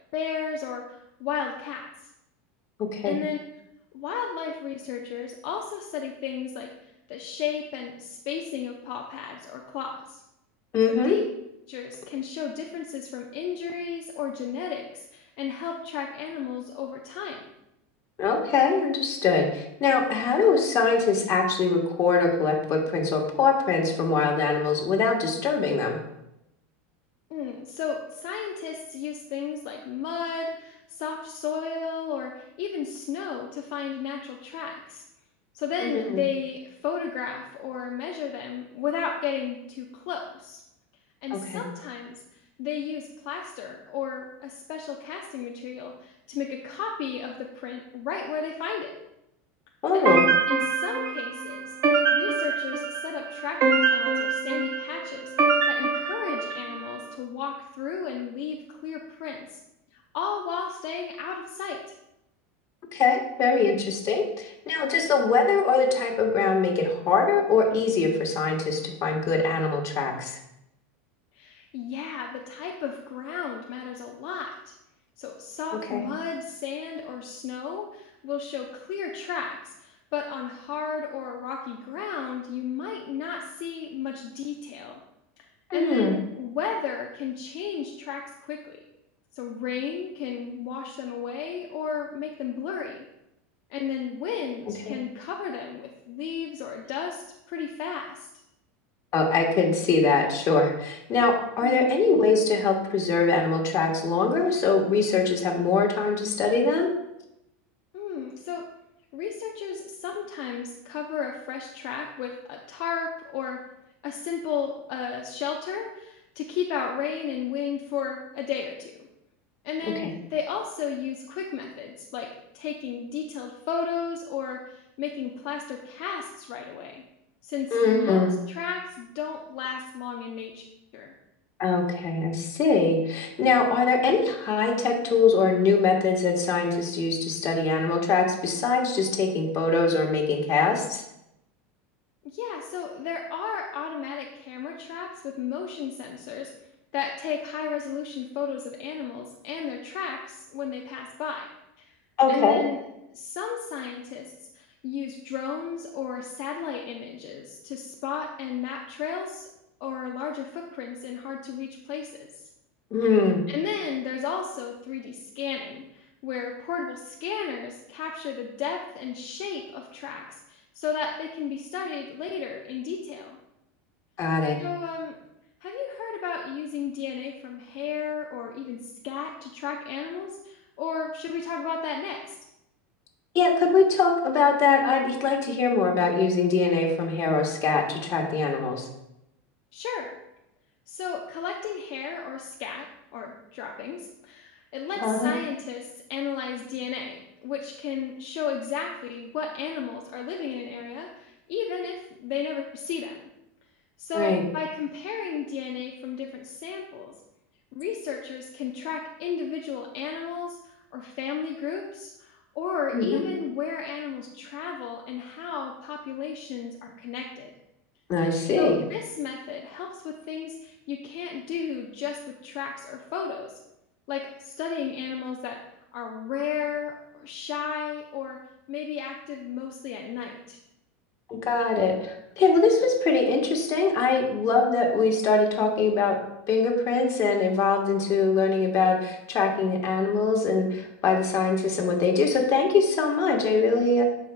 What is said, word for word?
bears, or wild cats. And Okay. then wildlife researchers also study things like the shape and spacing of paw pads or claws. So these Mm-hmm. features can show differences from injuries or genetics and help track animals over time. Okay, understood. Now, how do scientists actually record or collect footprints or paw prints from wild animals without disturbing them? Mm, so scientists use things like mud, soft soil, or even snow to find natural tracks. So then Mm-hmm. they photograph or measure them without getting too close. And Okay. sometimes they use plaster or a special casting material to make a copy of the print right where they find it. And then Oh, in some cases, researchers set up tracking tunnels or sandy patches that encourage animals to walk through and leave clear prints, all while staying out of sight. okay, very interesting. Now, does the weather or the type of ground make it harder or easier for scientists to find good animal tracks? Yeah, the type of ground matters a lot. So, soft Okay. mud, sand, or snow will show clear tracks, but on hard or rocky ground, you might not see much detail. And then Hmm. weather can change tracks quickly. So rain can wash them away or make them blurry. And then wind Okay. can cover them with leaves or dust pretty fast. Oh, I could see that, sure. Now, are there any ways to help preserve animal tracks longer so researchers have more time to study them? Hmm, so researchers sometimes cover a fresh track with a tarp or a simple uh, shelter to keep out rain and wind for a day or two. And then Okay. they also use quick methods like taking detailed photos or making plaster casts right away, since most Mm-hmm. tracks don't last long in nature. Okay, I see. Now, are there any high-tech tools or new methods that scientists use to study animal tracks besides just taking photos or making casts? Yeah, so there are automatic camera traps with motion sensors that take high resolution photos of animals and their tracks when they pass by. And Okay. then some scientists use drones or satellite images to spot and map trails or larger footprints in hard to reach places. Hmm. And then there's also three D scanning, where portable scanners capture the depth and shape of tracks so that they can be studied later in detail. Got So, it. um, have you heard about using D N A from hair or even scat to track animals? Or should we talk about that next? Yeah, could we talk about that? I'd like to hear more about using D N A from hair or scat to track the animals. Sure. So, collecting hair or scat, or droppings, it lets Uh-huh. scientists analyze D N A, which can show exactly what animals are living in an area, even if they never see them. So, by Right. comparing D N A from different samples, researchers can track individual animals or family groups, or Mm-hmm. even where animals travel and how populations are connected. I So, see. this method helps with things you can't do just with tracks or photos, like studying animals that are rare or shy or maybe active mostly at night. Got it. Okay, well, this was pretty interesting. I love that we started talking about fingerprints and evolved into learning about tracking animals and by the scientists and what they do. So thank you so much. I really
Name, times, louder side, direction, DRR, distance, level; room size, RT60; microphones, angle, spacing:
voice 1, 0.1-1.9 3.0-3.4 3.9-10.2 10.9-11.2 11.7-17.4 27.3-35.0 35.5-40.6 41.2-48.9 49.9-51.7 52.1-59.6 59.9-61.9 71.3-74.7 75.2-85.0 85.7-88.8 89.3-93.0 93.7-98.3 101.6-101.9 107.9-108.6 109.1-113.6 114.0-118.9 119.6-122.3 122.5-126.9 127.4-130.6 130.9-131.1 142.2-146.5 146.9-151.5 151.8-151.9 152.3-152.8 153.1-159.5 159.8-162.1 162.3-162.4 163.5-173.4 174.6-175.2 175.6-182.3 189.7-190.1 190.9-192.9 193.1-203.2 204.0-207.1 207.7-217.5 218.6-223.5 224.1-225.6 225.9-228.4 228.7-230.6, left 7 dB, 60° left, 1 dB, 0.7 m, -33 dB
voice 2, 10.7-11.2 18.2-26.0 36.1-36.2 41.3-41.6 49.8-50.2 62.9-70.4 75.9-76.0 85.7-86.1 94.9-95.0 99.1-106.9 120.0-120.1 127.7-128.3 131.6-141.0 152.2-152.6 162.9-163.4 174.2-174.6 183.3-188.8 195.0-195.3 204.1-204.4 212.9-213.2 218.1-218.8 231.3-236.2 236.5-244.0, left 4 dB, 40° left, 2 dB, 1.5 m, -23 dB
sound 1, 50.1-57.0, right 5 dB, 40° right, 1.1 m, -25 dB
12.0 x 4.9 x 2.3 m, 0.84 s
supercardioid pair, 115°, 7 cm